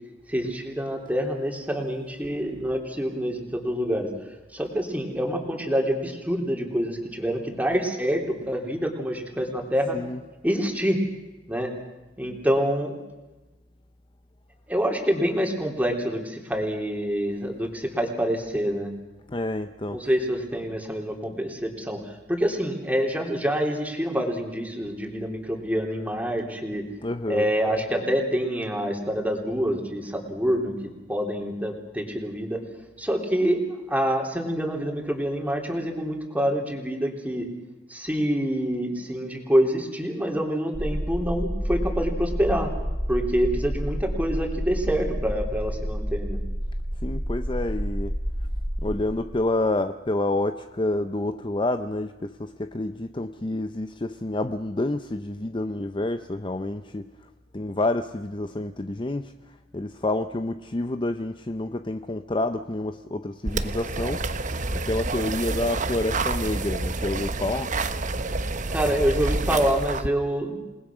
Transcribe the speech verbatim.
Se existe vida na Terra, necessariamente não é possível que não exista em outros lugares. Só que assim, é uma quantidade absurda de coisas que tiveram que dar certo para a vida como a gente conhece na Terra Sim. existir, né? Então, eu acho que é bem mais complexo do que se faz, do que se faz parecer, né? É, Não então. sei se você tem essa mesma percepção. Porque assim, é, já, já existiram vários indícios de vida microbiana em Marte. Aham. É, acho que até tem a história das luas de Saturno, que podem da- ter tido vida. Só que, a, se eu não me engano, a vida microbiana em Marte é um exemplo muito claro de vida que se, se indicou existir, mas ao mesmo tempo não foi capaz de prosperar. Porque precisa de muita coisa que dê certo para ela se manter, né? Sim, pois é, e olhando pela, pela ótica do outro lado, né, de pessoas que acreditam que existe assim abundância de vida no universo, realmente tem várias civilizações inteligentes, eles falam que o motivo da gente nunca ter encontrado com nenhuma outra civilização é aquela teoria da floresta negra, né, que eles falam, Cara, eu já ouvi falar, mas eu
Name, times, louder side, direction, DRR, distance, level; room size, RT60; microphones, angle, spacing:
voice 1, 0.3-10.0 10.4-11.0 11.5-11.7 12.2-13.0 14.7-18.9 19.9-26.8 27.3-30.7 31.1-32.6 33.0-33.6 33.9-37.5 37.9-42.7 43.1-46.4 68.7-70.6, equal, 10° right, 2 dB, 3.3 m, -26 dB
voice 2, 19.3-20.0 27.0-27.5 47.0-48.1 48.8-64.4 64.7-67.7, left 2 dB, 25° left, 9 dB, 0.7 m, -28 dB
sound 1, 40.7-49.0, equal, 10° left, 3.7 m, -29 dB
sound 2, 63.4-70.1, right 3 dB, 45° right, 1.1 m, -28 dB
28.5 x 19.5 x 6.2 m, 1.1 s
head